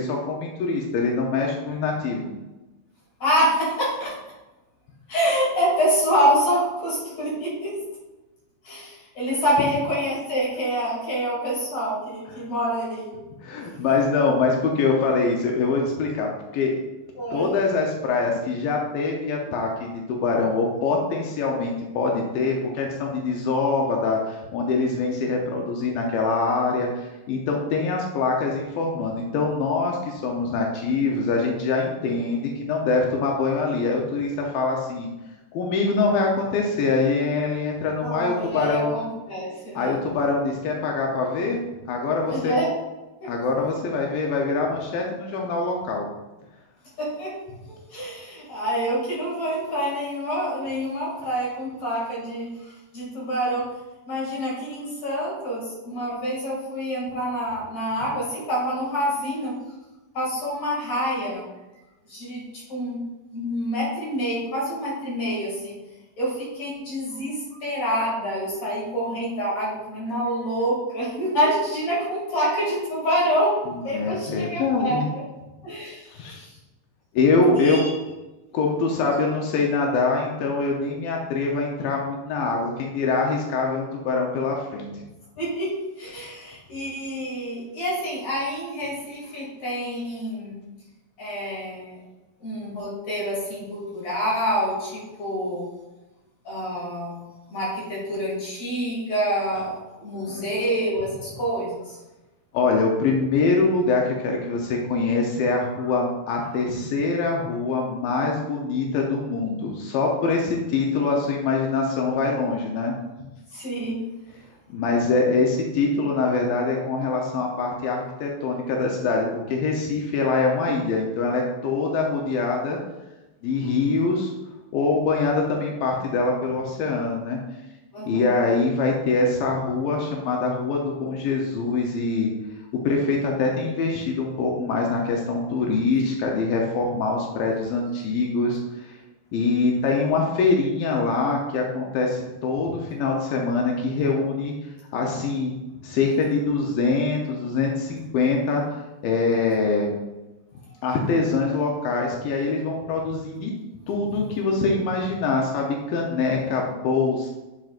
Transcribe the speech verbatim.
só come em turista, ele não mexe com nativo. Ah, é pessoal só com os turistas. Ele sabe reconhecer quem é, quem é o pessoal que, que mora ali. Mas não, mas por que eu falei isso? Eu vou te explicar. Porque todas as praias que já teve ataque de tubarão ou potencialmente pode ter, por questão de desova, da, onde eles vêm se reproduzir naquela área, então tem as placas informando. Então nós que somos nativos, a gente já entende que não deve tomar banho ali. Aí o turista fala assim, comigo não vai acontecer. Aí ele entra no mar e o tubarão... Aí o tubarão diz, quer pagar para ver? Agora você, agora você vai ver, vai virar manchete no jornal local. Ah, eu que não vou entrar em nenhuma, nenhuma praia com placa de, de tubarão. Imagina, aqui em Santos, uma vez eu fui entrar na, na água, assim, tava no rasinho, passou uma raia de tipo um, um metro e meio, quase um metro e meio, assim. Eu fiquei desesperada, eu saí correndo da água, falei, uma louca. Imagina com placa de tubarão, eu cheguei a praia. Eu, eu, como tu sabe, eu não sei nadar, então eu nem me atrevo a entrar muito na água. Quem dirá arriscar ver um tubarão pela frente. e, e assim, aí em Recife tem é, um roteiro assim cultural, tipo uh, uma arquitetura antiga, museu, essas coisas. Olha, o primeiro lugar que eu quero que você conheça é a rua, a terceira rua mais bonita do mundo. Só por esse título a sua imaginação vai longe, né? Sim. Mas é, esse título, na verdade, é com relação à parte arquitetônica da cidade, porque Recife ela é uma ilha, então ela é toda rodeada de rios ou banhada também parte dela pelo oceano, né? E aí vai ter essa rua chamada Rua do Bom Jesus e o prefeito até tem investido um pouco mais na questão turística, de reformar os prédios antigos. E tem uma feirinha lá que acontece todo final de semana que reúne assim cerca de duzentos, duzentos e cinquenta é, artesãos locais que aí eles vão produzir de tudo que você imaginar, sabe? Caneca, bolsa,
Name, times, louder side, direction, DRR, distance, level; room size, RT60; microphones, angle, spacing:
voice 1, 0.0-2.3 13.4-16.7 17.3-35.1 35.5-38.9 39.8-41.6 41.9-42.6 43.3-46.1 73.9-75.1 76.1-76.5 77.1-77.8 78.5-84.9 99.6-99.7 100.3-100.5 102.5-113.0 114.7-122.8 123.4-124.3 124.7-127.4 128.1-132.3 132.7-139.0 139.3-149.9 150.8-153.5 153.9-157.3, left 4 dB, 85° left, 0 dB, 2.0 m, -24 dB
voice 2, 3.2-4.2 5.1-7.8 8.6-13.1 13.5-13.6 17.2-17.5 38.0-40.0 42.3-42.7 43.2-43.3 47.0-47.3 47.7-53.7 54.1-59.5 60.1-61.5 62.1-63.0 63.3-65.7 66.2-73.5 73.8-75.2 75.6-76.5 77.5-77.9 85.4-90.6 91.2-92.0 92.4-95.7 96.4-97.2 97.5-101.8 113.5-114.0 127.9-128.3, equal, 45° left, -5 dB, 2.9 m, -27 dB
9.2 x 6.0 x 2.5 m, 1.0 s
omnidirectional pair, 5.1 m